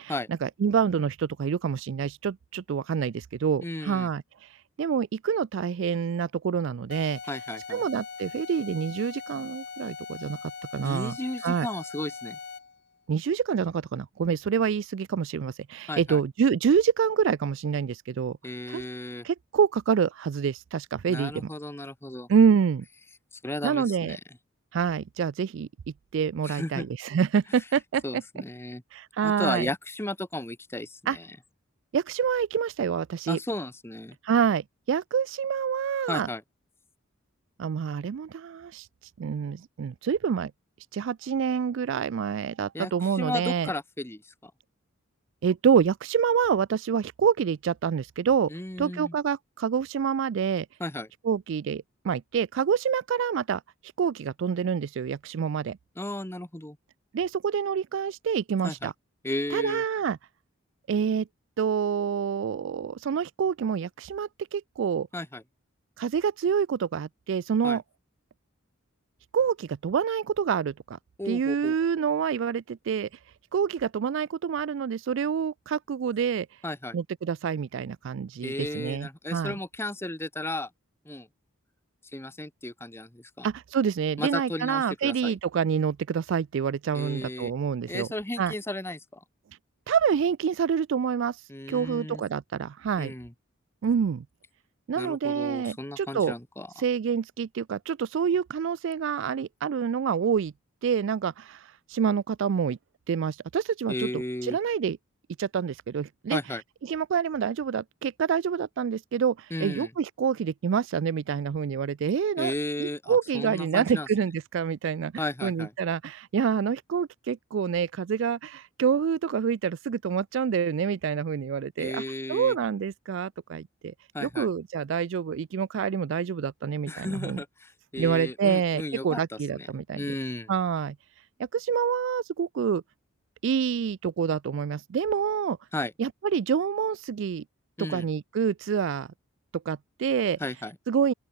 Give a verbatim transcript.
はい。なんかインバウンドの人とかいるかもしんないし、ちょちょっとわかんないですけど、うん。はい。でも行くの大変なところなので、はいはいはい。しかもだってフェリーでにじゅうじかんぐらいとかじゃなかったかな。にじゅうじはい。かんはすごいっすね。にじゅうじかんじゃなかったかな。ごめん、それは言い過ぎかもしれません。はいはい。えっと、じゅうじゅうじかんぐらいかもしんないんですけど、へたえ。結構かかるはずです。確かフェリーでも。なるほどなるほど。うん。それはダメっなので、すね。はい、じゃあぜひ行ってもらいたいです。そうっすね。あとははい。屋久島とかも行きたいっすあ、ね。屋久島は行きましたよ、あ、私。そうなんすね。はい。屋久島ははいはい。あ、まあ、あれもな、しちうん、うん、ずいぶん前、しちはちねんぐらい前だった屋久と思う島はどっかのでらフェリーすか？えっと、屋久島は私は飛行機で行っちゃったんですけど、う東京ーん。かが鹿児島まではいはい。飛行機で、ま、行って、鹿児島からまた飛行機が飛んでるんですよ、屋久島まで。ああ、なるほど。で、そこで乗り換えして行きまはいはい。した。たへえ。だ、えっと、その飛行機も屋久島って結構はいはい。風が強いことがあって、そはい。の飛行機が飛ばないことがあるとかっていおお、ほうほう。うのは言われてて、飛行機が飛ばないこともあるので、それを覚悟ではいはい。乗ってくださいみたいな感じですええ、なね。るほえ、それはい。もキャンセル出たら、もう、すいませんっていう感じなんですか？あ、そうですね。出また取り直しないから、フェてください。リーとかに乗ってくださいって言われちゃうんだとええ、思うんですえ、よ。それ返はい。金されないんすか？多分返金されると思いまうす。強風とーん。かだったら、はい。うん。うん。ななるのほど、で、そんな感じなちょっとのか。制限付きっていうか、ちょっとそういう可能性がありあるのが多いって、なんか島の方も言ってました。私たちはちょっと知へえ。らないで行っちゃったんですけど、で、はいはい。行きも帰りも大丈夫だ結果大丈夫だったんですけど、「え、ようん。く飛行機で来ましたね」みたいな風に言われて、「え、な飛ええ、あ、行機以外そんな感になんでじなんすね。来るんですか？」みたいな風はいはいはい。に言ったら、「いや、あの飛行機結構ね、風が強風とか吹いたらすぐ止まっちゃうんだよね」みたいな風に言われて、「あ、そうへえ。なんですか？」とか言って、「よはいはい。くじゃあ大丈夫行きも帰りも大丈夫だったね」みたいな風に言われええ、運て、結構運良かっラッキーだったたっすね。うみたいで。ーん。はい。屋久島はすごくいいとこだと思います。でも、はい。やっぱり縄文杉とかうん。に行くツアーとかって、はいはい。すごい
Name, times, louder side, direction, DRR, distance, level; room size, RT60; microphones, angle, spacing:
voice 1, 0.0-7.2 7.7-11.1 11.4-11.7 13.1-18.4 18.7-18.8 19.2-21.5 22.3-22.8 23.6-24.2 24.7-25.7 26.1-28.2 28.9-29.7 31.1-31.2 31.9-33.4 34.2-36.3 37.6-38.9 39.2-40.5 40.9-43.7 45.4-48.5 48.8-50.7 51.2-55.8 57.1-58.9 59.5-60.2 60.9-61.3 61.6-65.1 66.0-67.8 69.3-71.0 71.3-73.1 73.5-76.6 76.9-79.6 83.4-88.1 88.4-88.5 89.9-93.1 93.8-94.2 94.9-96.3 96.8-100.5 100.8-102.8 103.1-105.0 105.4-106.4 106.9-112.5 112.8-122.0 122.3-123.9 124.2-127.4 128.0-130.0 130.5-131.0 131.4-132.8 133.4-135.6 136.0-137.4 137.8-139.1 139.7-140.4 140.9-141.1, right 7 dB, 60° right, 0.3 m, -27 dB
voice 2, 3.6-4.1 7.3-7.8 10.8-12.4 15.9-16.2 18.4-19.2 21.1-22.3 23.3-24.2 26.4-26.9 28.0-28.8 29.2-31.3 33.3-34.2 36.1-36.4 42.7-44.5 48.5-49.1 50.8-51.1 56.0-56.8 58.6-58.9 59.2-59.8 65.1-65.4 67.6-67.8 71.2-71.8 76.6-77.0 78.4-80.7 81.0-81.3 82.1-83.5 84.2-85.4 86.9-87.5 87.9-89.2 91.5-92.2 93.0-93.3 95.0-96.7 103.9-104.6 106.3-106.6 109.5-109.9 112.4-114.1 115.2-115.7 121.8-122.5 124.1-124.5 126.9-129.7 130.0-130.5 135.7-135.9 137.8-138.1 140.4-140.7, left 1 dB, 10° left, 1.3 m, -34 dB
sound 1, 6.9-12.8, left 5 dB, 55° left, 1.2 m, -40 dB
open air
head